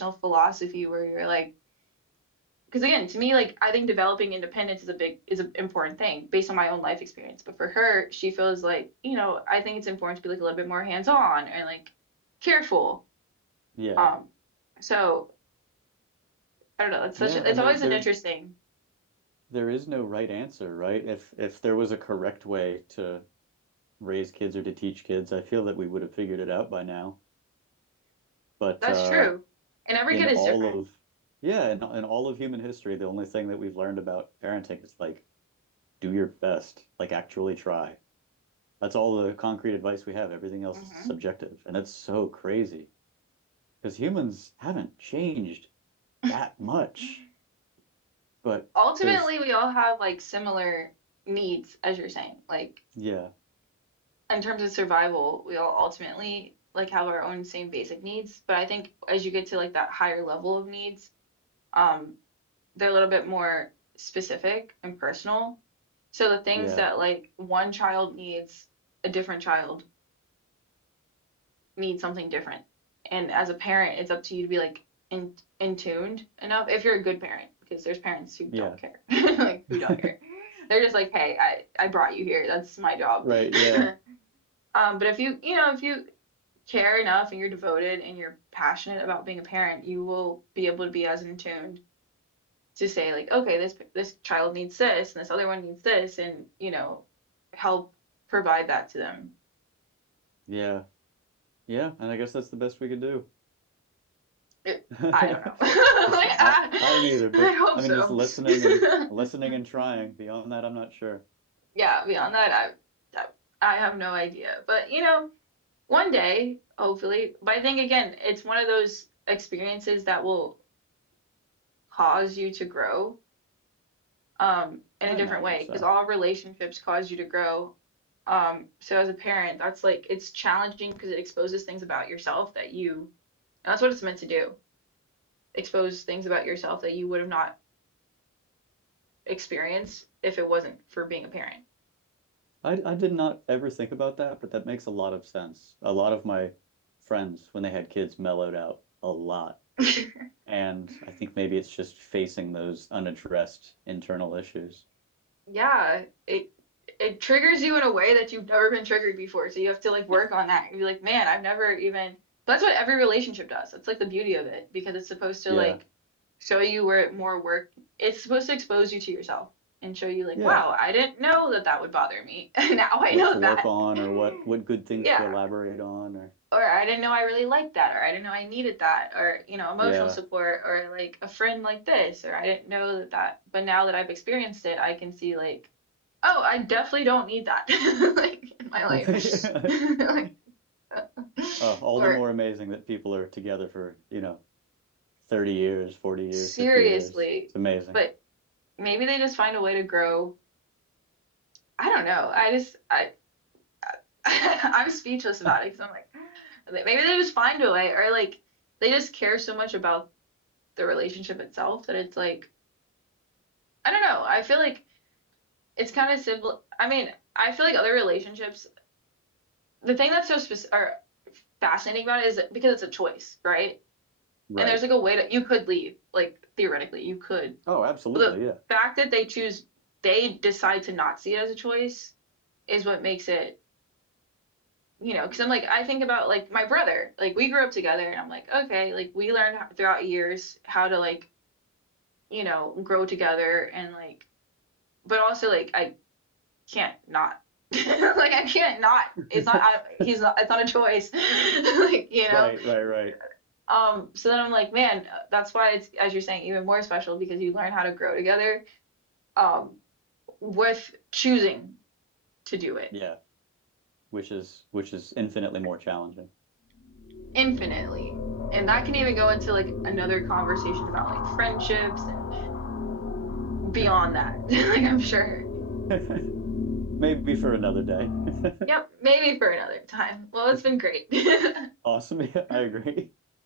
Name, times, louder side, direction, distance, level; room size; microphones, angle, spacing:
voice 1, 0.0-1.5 2.7-11.8 12.4-13.0 14.0-14.2 14.8-15.2 16.8-18.5 28.8-29.4 29.9-30.7 40.7-41.1 46.2-46.4 47.0-47.1 48.7-50.9 51.3-52.7 54.3-56.4 56.7-61.0 61.7-62.1 62.8-63.6 64.0-65.5 66.1-68.5 69.0-69.8 71.8-72.6 73.1-74.7 75.1-75.3 75.6-77.4 77.7-78.7 79.1-79.9 80.6-83.2 83.5-83.9 84.7-86.0 86.7-91.8 92.8-97.0 97.5-97.8 98.3-99.3 104.6-104.8 105.1-109.3 109.8-109.9 111.8-112.7 113.1-113.3 113.6-115.2 115.9-120.5 121.9-123.1 124.4-127.7 128.3-133.1 133.6-134.5 135.5-137.5 139.3-141.6 149.8-150.3 155.5-156.4 157.0-162.1 162.5-165.7 166.4-167.6 168.0-169.5 169.8-173.6 173.9-174.5 175.0-175.3 176.5-185.6 186.2-190.2 190.9-192.2 196.3-197.5 197.9-198.1 198.8-200.3 201.8-203.1 203.8-204.0 204.2-208.3 208.8-210.0 210.8-212.4 213.8-214.7 215.8-218.7 219.8-221.0 221.6-223.7 224.6-226.3 226.6-227.5 228.1-228.3 228.7-229.6 230.0-232.1 232.7-233.5 235.0-241.2 242.3-244.1 245.1-245.9 246.7-247.4 247.7-252.5 253.7-258.6 259.4-259.7 260.4-261.7 262.5-262.9 267.3-268.1 268.5-272.5 273.6-275.4 278.7-281.7 282.5-282.6, right 3 dB, 85° right, 0.8 m, -25 dB
voice 2, 17.2-18.0 19.5-23.2 24.0-27.1 28.6-29.3 30.1-30.8 31.4-35.1 36.0-36.7 37.0-38.0 38.8-42.9 43.8-45.6 46.3-47.2 48.4-48.6 49.0-49.2 53.0-53.3 66.6-66.8 78.5-78.8 79.9-80.0 80.5-80.6 83.2-83.8 100.5-100.8 101.7-103.2 104.9-105.4 106.4-106.5 106.8-107.5 107.8-108.8 109.1-111.2 125.1-125.4 125.7-125.8 142.6-146.5 147.1-148.7 149.0-149.5 150.5-154.8 165.5-165.8 170.3-170.6 173.1-176.3 179.8-180.2 188.9-189.7 191.6-194.4 195.3-197.1 197.5-198.0 205.4-205.5 224.5-224.8 227.7-228.5 249.3-249.4 252.3-253.1 262.9-263.2 264.1-266.3 273.8-273.9 275.9-276.2 277.0-278.7 281.8-283.0, right 6 dB, 65° right, 0.3 m, -28 dB
sound 1, 266.9-278.5, left 4 dB, 55° left, 0.4 m, -31 dB
4.6 x 2.9 x 2.3 m
head